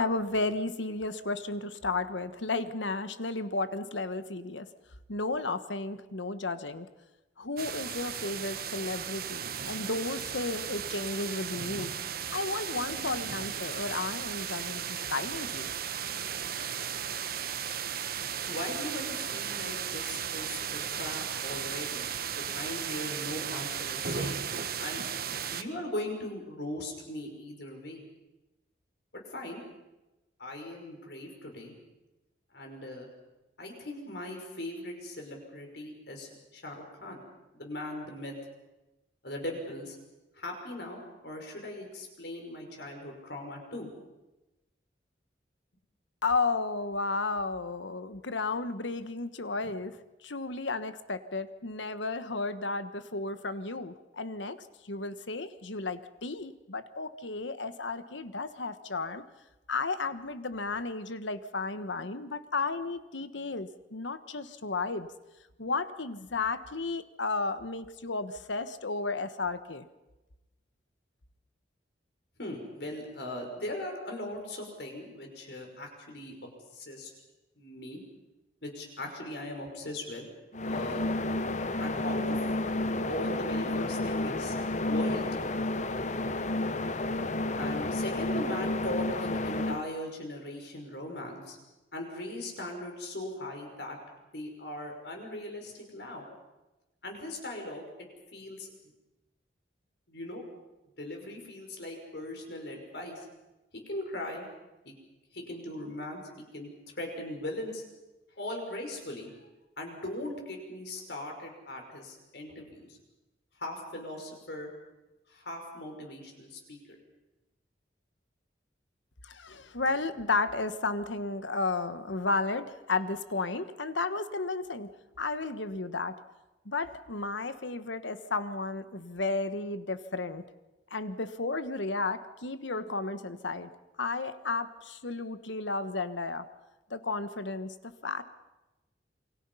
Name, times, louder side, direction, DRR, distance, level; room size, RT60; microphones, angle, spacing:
voice 1, 0.0-4.7 5.1-6.9 7.4-11.9 12.3-15.7 46.2-49.9 50.2-54.6 54.8-59.2 59.7-65.1 65.6-69.8 119.2-124.9 125.2-126.1 126.6-130.4 130.9-133.7 134.0-136.5 136.9-138.2, left 3 dB, 85° left, 11 dB, 1.3 m, -33 dB
sound 1, 7.6-25.6, right 8 dB, 55° right, 1.1 m, -35 dB
voice 2, 12.7-13.2 18.5-22.1 22.3-24.4 24.7-25.0 25.5-28.0 29.3-29.6 30.4-31.7 32.5-33.1 33.6-37.2 37.5-38.3 39.2-40.0 40.3-43.9 49.6-49.7 72.4-76.3 76.7-77.1 77.6-78.0 78.6-80.3 80.6-81.0 81.8-82.4 83.1-84.5 84.9-85.4 87.6-91.6 91.9-94.0 94.3-96.2 97.0-97.9 98.3-98.7 100.1-100.4 101.0-103.2 103.9-104.5 104.8-104.9 105.3-106.2 106.5-106.7 107.0-107.8 108.4-109.3 109.8-113.0 113.6-114.7 115.3-116.8, left 1 dB, 65° left, 2 dB, 5.9 m, -39 dB
sound 2, 80.5-89.8, left 2 dB, 40° left, 1.0 m, -31 dB
28.5 x 24.0 x 5.7 m, 1.0 s
head